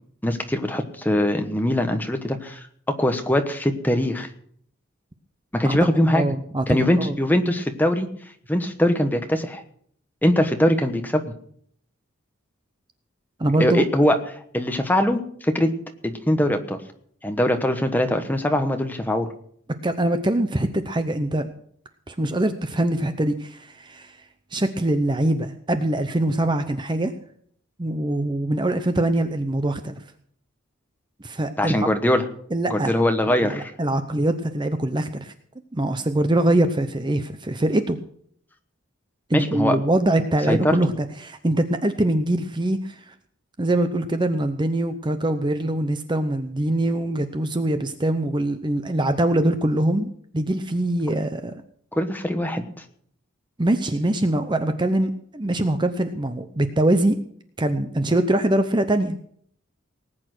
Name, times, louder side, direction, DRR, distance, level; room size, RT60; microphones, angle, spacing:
voice 1, 0.2-4.3 5.5-6.2 6.7-8.1 8.5-9.6 10.2-11.2 13.6-15.7 16.0-16.8 17.2-19.3 31.6-32.2 32.7-33.7 39.3-39.8 40.5-40.7 51.9-52.6, left 1 dB, 10° left, 6 dB, 1.2 m, -22 dB
voice 2, 6.1-6.8 7.0-7.2 13.4-13.8 19.8-21.5 22.1-24.2 24.5-27.1 27.8-29.9 31.2-31.8 32.5-32.9 33.4-35.3 35.7-38.0 39.3-43.1 43.6-51.5 53.6-57.2 57.6-59.2, right 1 dB, 20° right, 9 dB, 0.7 m, -23 dB
19.0 x 8.8 x 6.1 m, 0.62 s
head